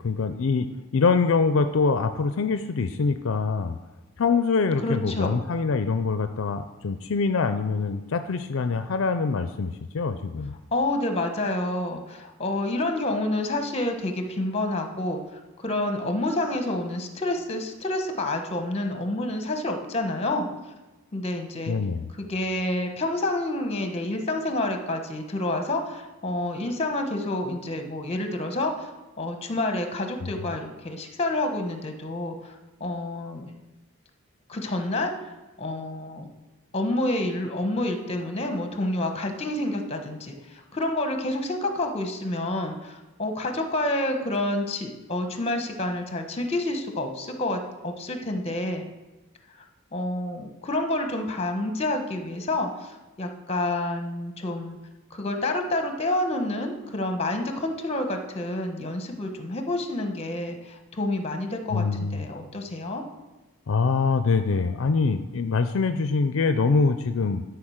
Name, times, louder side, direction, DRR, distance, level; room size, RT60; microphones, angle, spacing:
voice 1, 0.0-3.8 4.2-10.5 21.7-22.1 30.2-30.3 61.7-62.2 63.7-67.4, left 4 dB, 65° left, 9 dB, 0.5 m, -24 dB
voice 2, 4.8-5.4 10.7-15.2 15.6-20.5 21.1-21.8 22.2-28.9 29.2-33.5 34.5-35.1 35.6-36.3 36.7-48.9 49.9-54.8 55.1-63.0, left 1 dB, 30° left, 5 dB, 1.1 m, -28 dB
12.5 x 4.8 x 6.4 m, 1.1 s
head